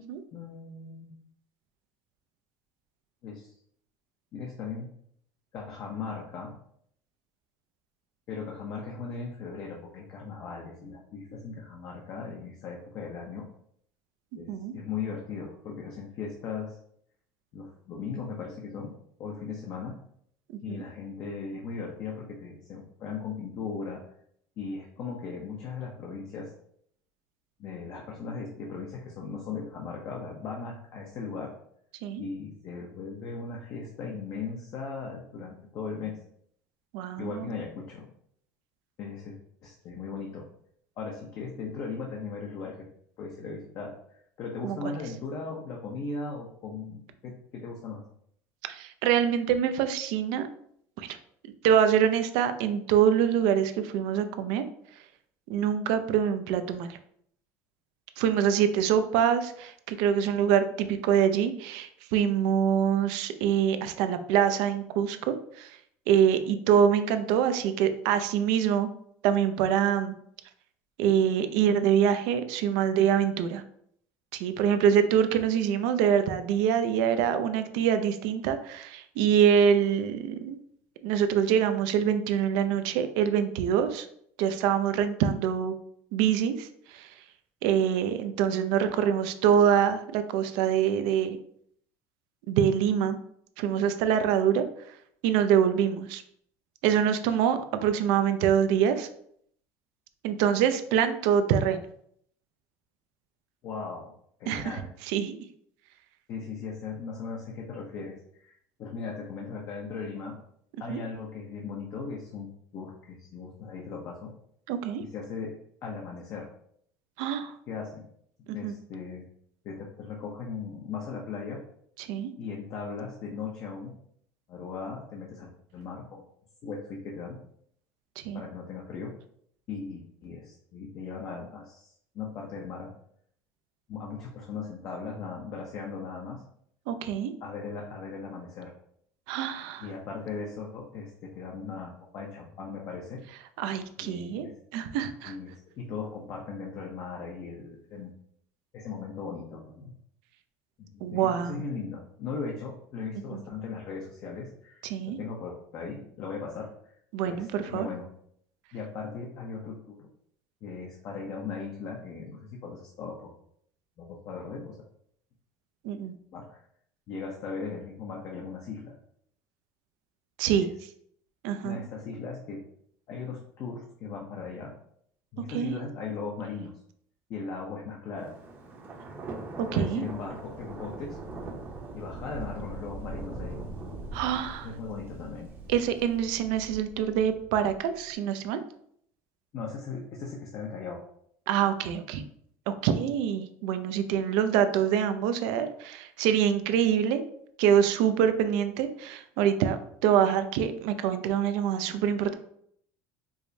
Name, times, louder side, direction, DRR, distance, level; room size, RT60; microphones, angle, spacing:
voice 1, 0.3-1.2 3.2-3.5 4.3-4.9 5.5-6.6 8.3-13.4 14.4-16.8 17.5-18.9 19.2-20.0 20.6-24.0 24.6-26.5 27.6-31.5 32.2-36.2 37.2-38.1 39.0-39.4 39.6-40.5 41.0-42.7 43.2-43.9 44.4-48.0 103.6-104.1 104.4-104.9 106.3-108.5 108.8-110.4 110.8-112.5 112.7-114.3 115.0-115.6 115.8-116.5 117.7-118.1 118.5-119.2 119.6-121.6 122.4-123.9 124.5-126.3 126.6-127.4 128.3-129.1 129.7-132.9 133.9-136.4 137.4-138.7 139.8-143.2 144.0-144.5 145.2-148.1 148.7-149.9 150.8-156.7 157.2-158.1 158.7-160.1 160.6-163.3 164.0-164.8 166.3-166.6 167.1-169.0 170.6-170.7 171.6-172.6 173.1-174.7 175.3-176.7 177.3-178.3 179.7-181.2 181.9-183.6 184.6-185.5 189.5-191.0 193.0-193.1, left 5 dB, 50° left, -1 dB, 0.6 m, -38 dB
voice 2, 20.5-20.8 32.0-32.2 36.9-37.5 44.6-44.9 48.6-50.5 51.0-51.2 51.6-54.7 55.5-57.0 58.2-65.8 66.1-68.9 69.2-70.1 71.0-73.6 74.3-80.6 81.0-84.1 84.4-85.7 86.1-87.2 87.6-91.4 92.5-93.2 93.6-95.0 95.2-96.2 96.8-99.1 100.2-101.8 104.5-105.4 110.9-111.0 114.7-115.0 117.2-117.5 118.5-118.7 122.0-122.3 128.2-128.4 136.9-137.3 139.3-139.9 143.6-144.5 144.7-145.3 151.0-151.7 153.3-153.4 154.8-155.2 157.1-157.9 165.8-166.1 170.4-170.7 171.4-171.8 175.5-175.8 179.6-180.0 184.1-184.7 185.7-188.6 191.5-192.2 192.7-197.2 197.6-202.4, right 8 dB, 80° right, 10 dB, 0.4 m, -25 dB
Thunder, 178.2-188.0, right 2 dB, 30° right, 0.6 m, -41 dB
4.7 x 2.1 x 2.6 m, 0.67 s
cardioid pair, 130°, 7 cm